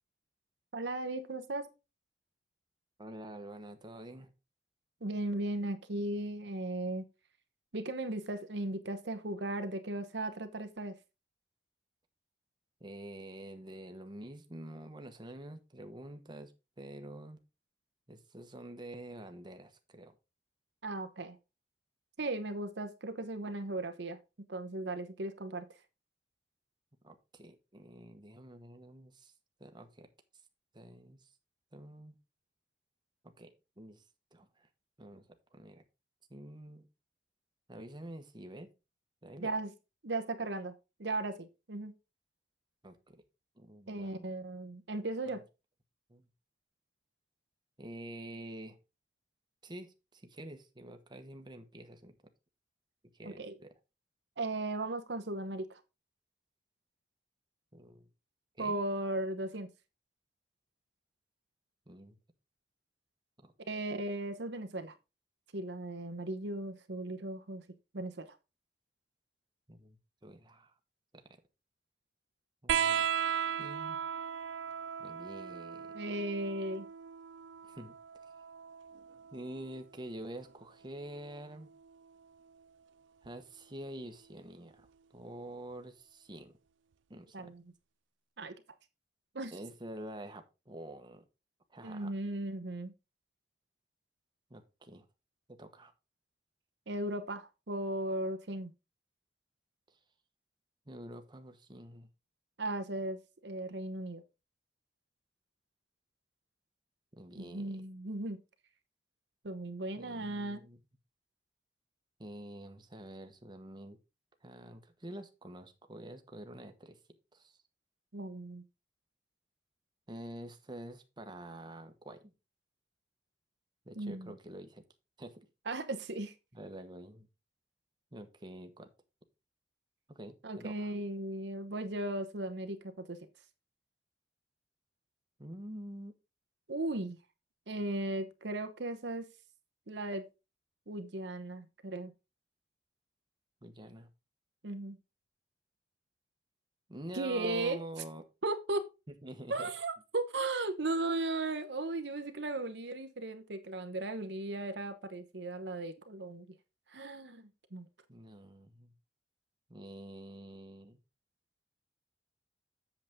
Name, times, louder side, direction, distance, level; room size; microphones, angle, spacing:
voice 1, 0.7-1.7 5.0-7.1 7.7-11.0 20.8-21.4 22.2-24.2 24.5-25.7 39.4-39.7 40.0-40.7 41.0-41.9 43.9-45.4 53.2-53.6 54.4-55.8 58.6-59.7 63.6-64.9 65.5-67.6 67.9-68.4 75.9-76.9 87.3-87.7 88.4-88.5 89.3-89.6 91.8-92.9 96.9-98.7 102.6-104.2 107.4-108.4 109.4-110.6 118.1-118.6 124.0-124.3 125.7-126.3 130.4-133.2 136.7-137.2 137.7-139.3 139.9-140.3 140.9-142.1 144.6-145.0 147.1-147.8 148.4-148.8 149.5-156.5 156.9-157.9, right 2 dB, 70° right, 1.0 m, -36 dB
voice 2, 3.0-4.3 12.8-16.5 16.8-17.4 18.1-20.1 27.0-29.3 29.6-30.1 30.7-31.3 31.7-32.1 33.2-34.0 34.3-34.7 35.0-35.2 35.5-35.8 36.3-36.9 37.7-38.7 39.2-39.5 42.8-43.2 43.6-44.4 45.3-45.4 46.1-46.3 47.8-48.8 49.6-52.1 53.1-53.7 57.7-58.1 58.5-58.8 61.9-62.2 63.4-63.5 69.7-70.7 71.1-71.4 72.6-73.1 73.6-74.0 75.0-75.9 77.6-77.9 78.2-78.3 79.3-81.7 83.2-84.9 85.1-86.6 87.1-87.5 89.5-91.2 91.7-92.1 94.5-95.0 95.5-95.9 100.9-102.1 107.2-107.8 110.0-110.8 112.2-114.0 114.4-117.0 117.3-117.6 120.1-122.3 123.8-124.8 125.2-125.5 126.5-127.3 128.1-128.9 130.1-130.9 135.4-136.1 143.6-144.1 146.9-148.2 149.2-149.5 158.1-158.9 159.7-161.0, right 1 dB, 25° right, 1.2 m, -47 dB
sound 1, 72.7-79.8 81.1-82.0 83.3-83.4, right 8 dB, 85° right, 0.3 m, -36 dB
7.9 x 7.4 x 3.6 m
head